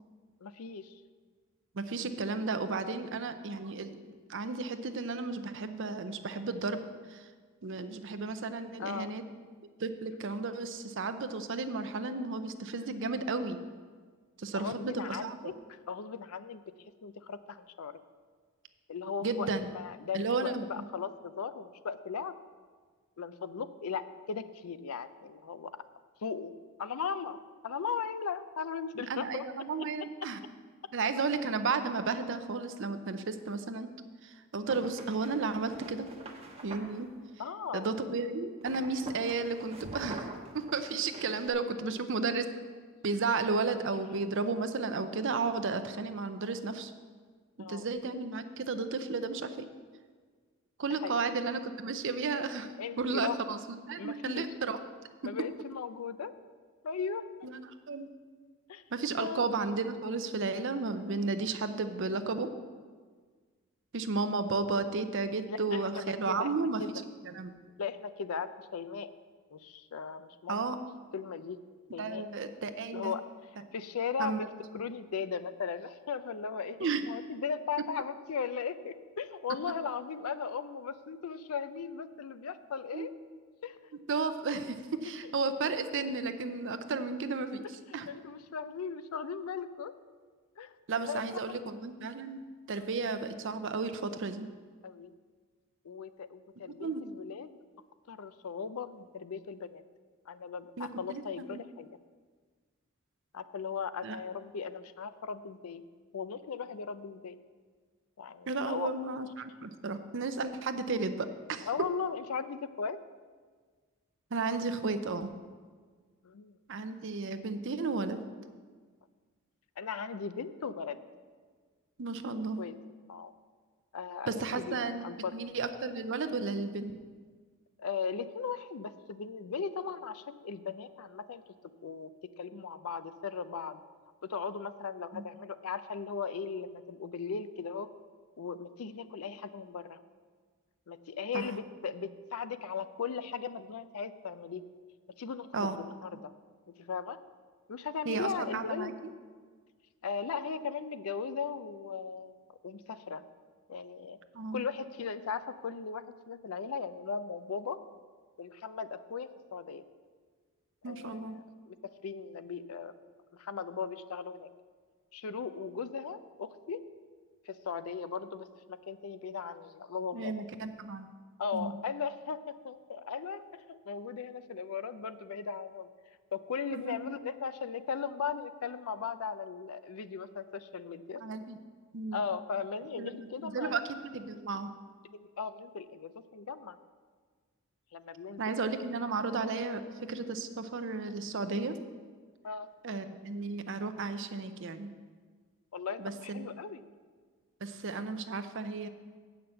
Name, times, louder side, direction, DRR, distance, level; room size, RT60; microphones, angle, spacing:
voice 1, 0.4-0.9 8.8-9.1 14.6-15.5 15.9-16.6 17.0-18.0 18.9-22.4 23.2-25.7 26.2-26.5 26.8-29.5 37.4-37.9 41.3-42.1 47.6-47.9 51.0-51.2 52.8-53.4 54.0-54.5 55.2-56.3 56.8-57.5 58.7-58.8 59.2-59.5 65.5-66.5 66.8-66.9 67.8-69.1 69.5-70.7 71.1-71.6 71.9-72.3 72.9-73.2 73.7-74.5 74.7-83.1 83.6-84.0 85.2-85.3 87.9-90.0 90.6-90.7 91.0-91.2 92.7-92.9 94.8-95.1 95.8-97.5 98.1-99.8 100.3-101.9 103.3-105.8 106.1-107.4 108.2-108.9 111.7-113.0 116.2-116.5 119.8-121.0 122.6-122.7 123.1-123.3 123.9-125.6 127.8-131.4 131.8-132.1 132.4-133.8 134.2-137.9 138.4-140.0 140.9-144.6 145.2-146.3 146.8-147.2 147.7-148.9 150.0-152.4 152.6-153.2 153.7-154.2 154.5-157.9 158.4-159.8 160.8-161.8 162.0-162.9 163.4-164.5 165.1-166.8 167.5-170.4 171.4-175.9 176.3-181.2 182.1-183.8 185.1-186.8 187.9-188.4 192.4-192.7 195.7-196.8, left 6 dB, 85° left, 13 dB, 0.5 m, -37 dB
voice 2, 1.7-6.8 7.1-7.2 7.6-9.2 9.8-13.6 14.4-15.5 19.2-19.6 20.1-20.6 29.0-30.4 30.9-33.9 34.2-36.1 36.6-37.1 37.7-40.3 40.5-42.5 43.0-46.9 47.7-49.7 50.8-53.6 53.9-54.8 57.4-57.6 57.9-58.1 58.9-62.5 63.9-66.8 67.2-67.6 70.5-70.8 72.0-73.1 74.2-74.5 76.8-77.0 82.9-83.1 84.1-87.6 87.9-88.1 90.9-92.4 92.7-94.5 96.8-97.0 100.8-101.6 104.0-104.2 108.5-111.7 114.3-115.3 116.7-118.3 122.0-122.6 124.3-125.0 125.3-127.0 135.1-135.2 141.3-141.4 145.5-145.8 148.1-148.9 154.3-154.6 160.8-161.4 170.1-171.1 171.5-171.7 176.7-177.1 181.2-181.6 181.9-182.2 183.0-184.7 188.4-191.8 192.8-194.9 196.0-196.5 197.6-198.9, right 4 dB, 60° right, 10 dB, 0.6 m, -33 dB
Unrolling And Rolling Map, 34.7-36.9 38.6-41.5, right 2 dB, 30° right, 1.0 m, -45 dB
8.4 x 5.9 x 7.7 m, 1.5 s
head